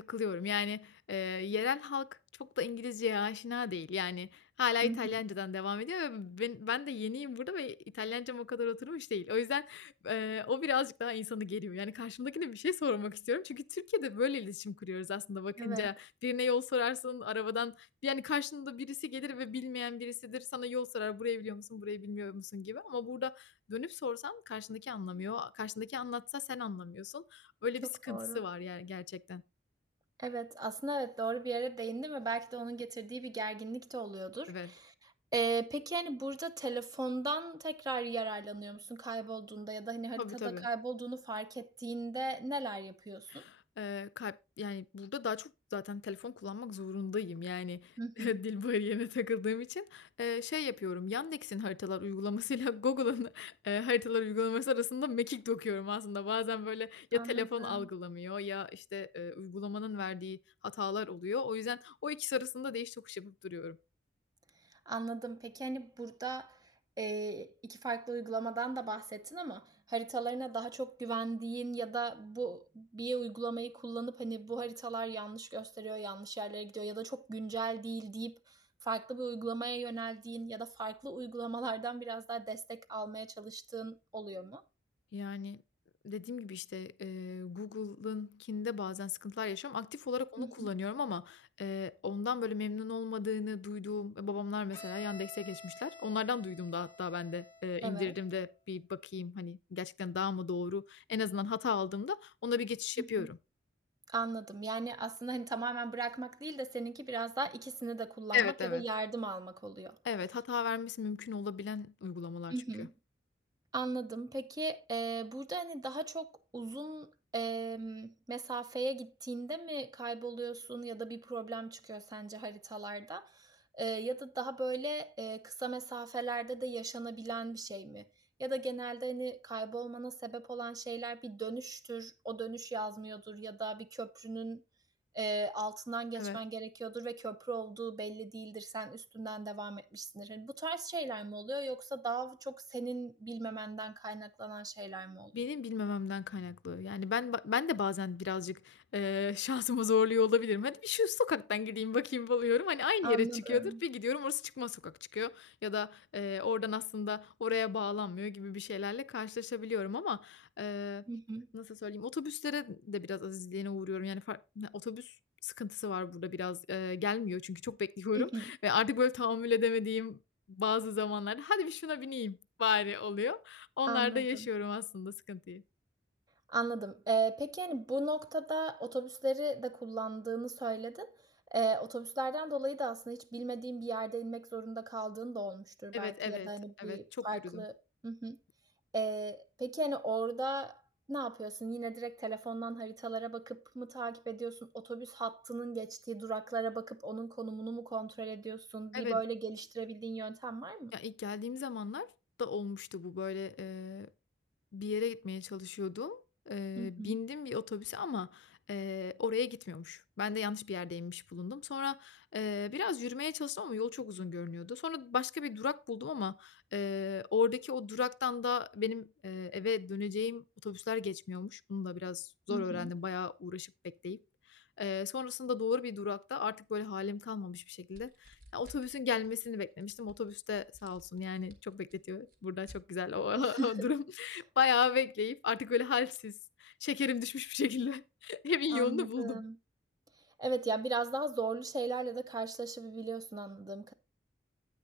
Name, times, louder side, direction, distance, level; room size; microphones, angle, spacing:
voice 1, 0.0-29.4 34.5-34.7 40.2-40.7 43.3-60.4 60.6-63.8 85.1-85.6 86.0-103.4 108.3-108.8 110.0-112.9 136.2-136.4 145.3-161.0 161.5-165.1 165.4-170.2 170.5-175.6 185.9-186.5 186.8-187.7 198.9-199.2 200.9-202.1 202.4-204.1 204.7-223.7 224.0-224.2 224.8-228.1 228.5-239.4, left 6 dB, 75° left, 0.4 m, -35 dB
voice 2, 4.8-5.2 15.6-15.9 28.1-28.4 30.2-43.4 48.0-48.4 57.1-57.9 64.9-66.7 67.0-84.6 90.4-90.7 97.8-98.1 103.0-103.3 104.1-110.0 112.5-112.9 113.7-128.0 128.4-134.6 135.1-145.3 153.0-153.8 161.1-161.5 168.1-168.4 173.8-174.5 176.5-181.1 181.5-187.7 188.0-188.4 188.9-190.8 191.1-200.9 206.8-207.2 222.5-222.9 233.3-233.7 238.7-239.6 240.4-243.9, right 3 dB, 20° right, 0.6 m, -37 dB
Bowed string instrument, 94.7-98.5, left 3 dB, 15° left, 1.5 m, -51 dB
sound 1, 227.9-229.0 229.2-229.5 229.8-232.8 233.6-233.7, equal, 50° right, 1.2 m, -57 dB
9.6 x 8.7 x 2.8 m
head